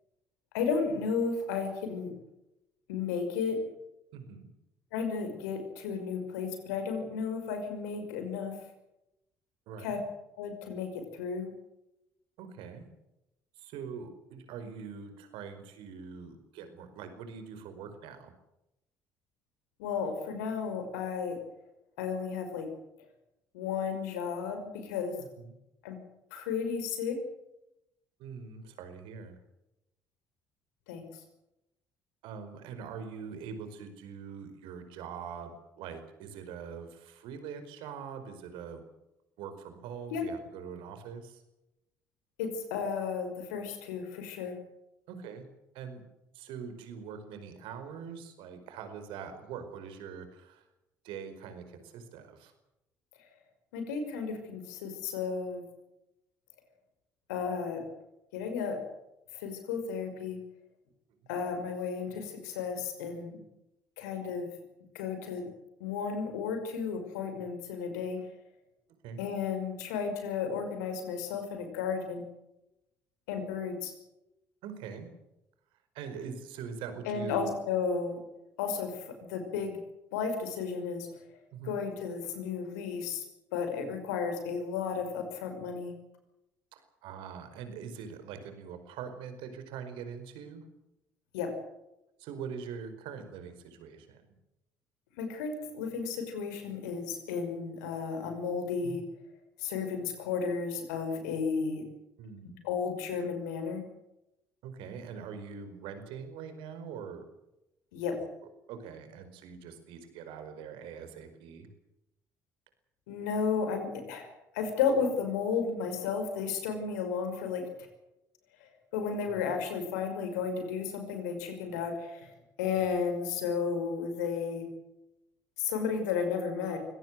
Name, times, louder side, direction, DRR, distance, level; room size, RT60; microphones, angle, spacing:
voice 1, 0.5-2.1 2.9-3.6 4.9-8.6 9.8-10.0 10.4-11.5 19.8-21.4 22.0-22.7 23.5-25.1 25.8-26.0 26.3-27.2 30.9-31.1 40.1-40.2 42.4-44.6 53.7-55.6 57.3-57.8 58.3-58.8 59.3-60.4 61.3-63.4 64.0-64.5 64.9-65.4 65.8-68.2 69.2-72.2 73.3-73.9 77.1-78.2 78.6-79.0 79.3-79.8 80.1-81.1 81.6-83.2 83.5-85.9 91.3-91.5 95.1-99.0 99.6-101.8 102.6-103.8 107.9-108.1 113.1-114.3 114.5-117.6 118.6-122.3 122.6-124.6 125.6-126.8, left 6 dB, 80° left, 6 dB, 5.6 m, -33 dB
voice 2, 4.1-4.5 9.7-10.0 12.4-12.9 13.6-18.3 25.2-25.5 28.2-29.3 32.2-38.8 39.4-41.4 45.1-45.5 45.7-46.0 46.3-50.6 51.0-52.5 69.0-69.2 74.6-75.1 75.9-77.5 81.5-81.8 86.7-90.6 92.2-94.2 102.2-102.5 104.6-107.2 108.7-111.7 119.3-119.4 122.7-123.0, right 6 dB, 70° right, 9 dB, 4.9 m, -43 dB
24.5 x 18.0 x 7.9 m, 0.89 s
hypercardioid pair, 55°, 9 cm